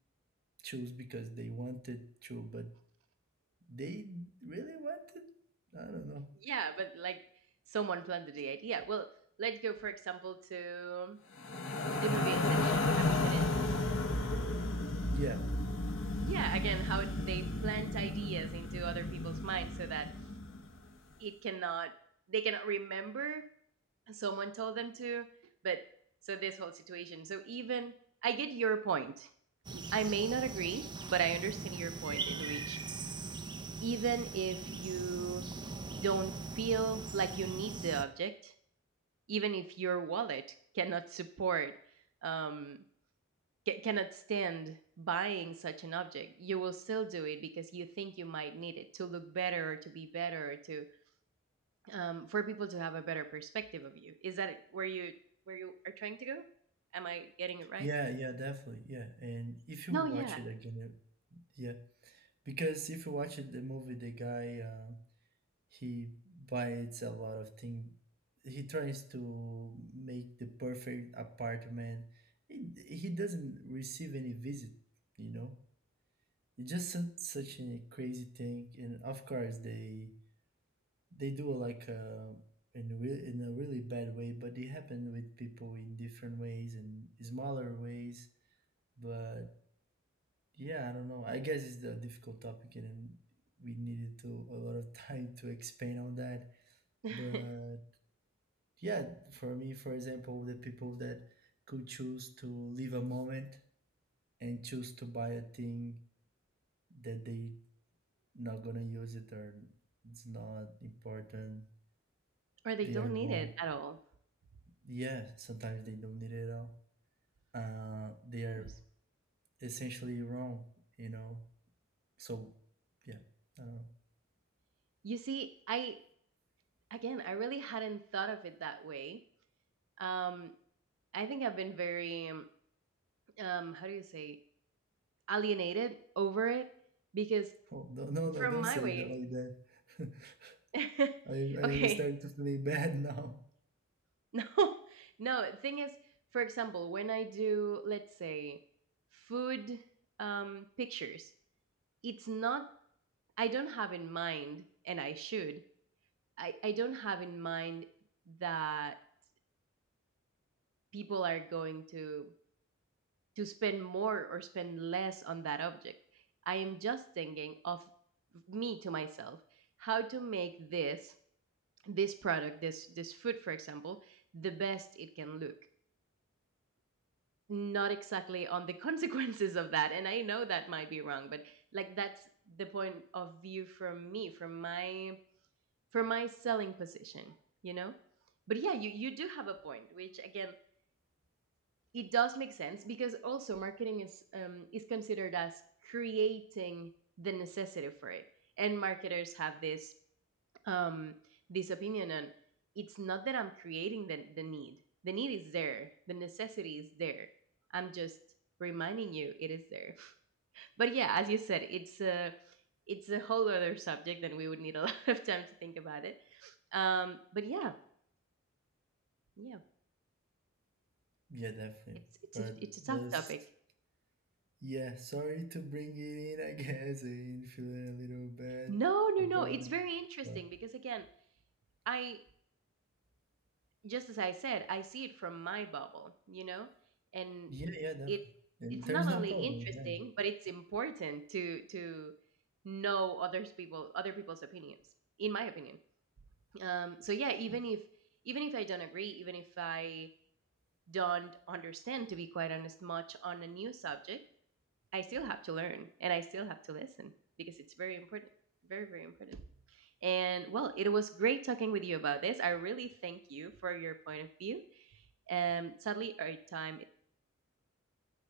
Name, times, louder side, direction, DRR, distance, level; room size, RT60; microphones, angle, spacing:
voice 1, 0.6-2.7 3.7-5.3 5.7-6.3 15.1-15.5 57.8-60.9 61.3-65.0 65.7-67.9 68.4-72.1 72.5-74.7 75.2-75.6 76.6-80.1 81.1-82.4 82.7-88.3 89.0-89.5 90.6-93.1 93.6-96.4 97.1-97.8 98.8-101.2 101.7-103.6 104.4-106.0 106.9-107.6 108.3-109.7 110.0-111.7 112.8-113.5 114.8-116.7 117.5-118.7 119.6-120.6 121.0-121.4 122.2-122.5 123.0-123.2 123.6-123.9 137.7-140.6 141.3-143.4 221.3-222.0 222.3-223.3 224.6-228.8 229.2-229.7 230.2-230.4 237.5-238.2 238.6-240.0, right 2 dB, 50° right, 7 dB, 0.9 m, -41 dB
voice 2, 6.4-7.2 7.7-9.1 9.4-11.2 12.0-13.5 16.2-20.1 21.2-21.9 22.3-23.5 24.1-25.3 25.6-25.9 26.2-27.9 28.2-29.3 29.7-32.8 33.8-35.5 35.9-38.5 39.3-40.4 40.7-41.7 42.2-42.8 43.7-50.9 51.9-55.1 55.5-56.5 56.9-57.9 59.9-60.4 97.0-97.5 112.6-114.0 118.6-118.7 125.0-126.0 126.9-129.2 130.0-130.5 131.1-132.4 133.4-134.4 135.3-136.7 137.1-137.5 138.4-139.1 140.7-141.2 141.6-142.0 144.3-146.0 146.3-148.6 149.1-149.8 150.2-151.3 152.0-152.7 153.4-155.6 156.4-157.9 158.3-159.0 160.9-162.3 163.4-165.9 166.5-167.8 168.5-169.4 169.8-171.1 171.8-175.5 177.5-182.2 182.6-185.2 185.9-187.3 187.6-187.9 188.5-190.5 191.9-196.9 197.2-198.2 198.6-199.9 200.6-201.1 201.5-202.3 202.8-204.8 205.0-207.3 207.7-208.2 208.6-210.1 210.5-212.6 212.9-217.8 219.4-219.6 222.3-222.4 222.7-223.4 228.7-231.1 231.9-232.2 233.8-236.7 237.1-237.5 238.1-238.2 238.7-239.5 239.9-242.1 242.6-244.8 245.2-245.8 246.5-247.8 248.3-250.1 250.9-254.2 254.9-257.1 257.5-258.3 258.7-259.4 259.8-266.8, right 6 dB, 75° right, 11 dB, 0.4 m, -37 dB
sound 1, 11.4-20.7, left 2 dB, 70° left, 1.1 m, -33 dB
sound 2, 29.6-38.0, right 3 dB, 20° right, 0.5 m, -41 dB
9.7 x 4.2 x 6.5 m, 0.64 s
head